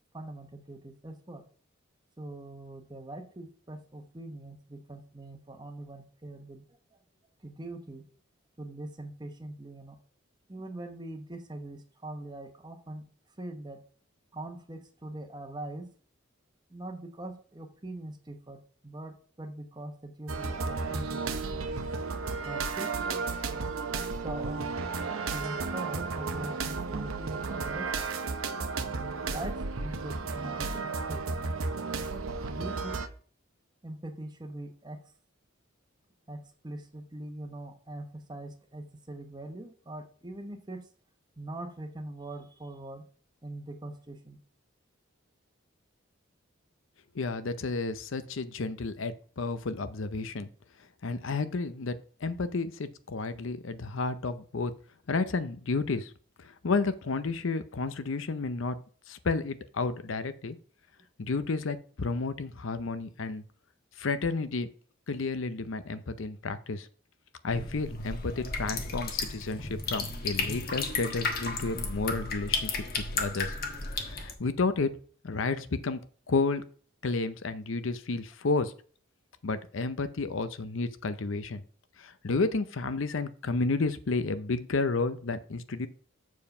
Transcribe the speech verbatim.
fundamental duties as well. So the right to express opinions becomes meaningful only when paired with the duty to listen patiently, you know. Even when we disagree strongly, I often feel that conflicts today arise not because opinions differ, but, but because the duty uh, people, empathy should be ex- explicitly, you know, emphasized as a civic value, or even if it's not written word for word in the Constitution. Yeah, that's a, such a gentle yet powerful observation. And I agree that empathy sits quietly at the heart of both rights and duties. While the constitu- Constitution may not spell it out directly, duties like promoting harmony and fraternity clearly demand empathy in practice. I feel empathy transforms citizenship from a legal status into a moral relationship with others. Without it, rights become cold claims and duties feel forced. But empathy also needs cultivation. Do you think families and communities play a bigger role than institutions?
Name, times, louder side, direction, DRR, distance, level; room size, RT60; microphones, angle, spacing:
voice 1, 0.1-1.5 2.2-6.6 6.9-7.0 7.4-8.0 8.6-10.0 10.5-13.0 13.4-13.8 14.3-15.9 16.7-21.9 22.4-23.2 24.1-24.7 25.3-27.9 29.2-31.3 32.5-33.0 33.8-35.0 36.3-40.9 41.4-43.0 43.4-44.4, right 1 dB, 20° right, 5 dB, 1.0 m, -42 dB
sound 1, 20.3-33.1, right 4 dB, 85° right, 0.9 m, -33 dB
voice 2, 47.1-50.5 51.0-52.0 52.2-54.7 55.1-56.1 56.4-58.8 59.1-60.6 61.2-63.4 64.0-64.7 65.1-66.9 67.4-73.6 74.1-74.9 75.2-76.0 76.3-76.6 77.0-78.7 79.4-81.6 82.0-85.9, left 3 dB, 70° left, 12 dB, 0.6 m, -31 dB
sound 2, 67.5-74.3, left 3 dB, 45° left, 1.3 m, -33 dB
7.3 x 4.7 x 5.4 m, 0.43 s
head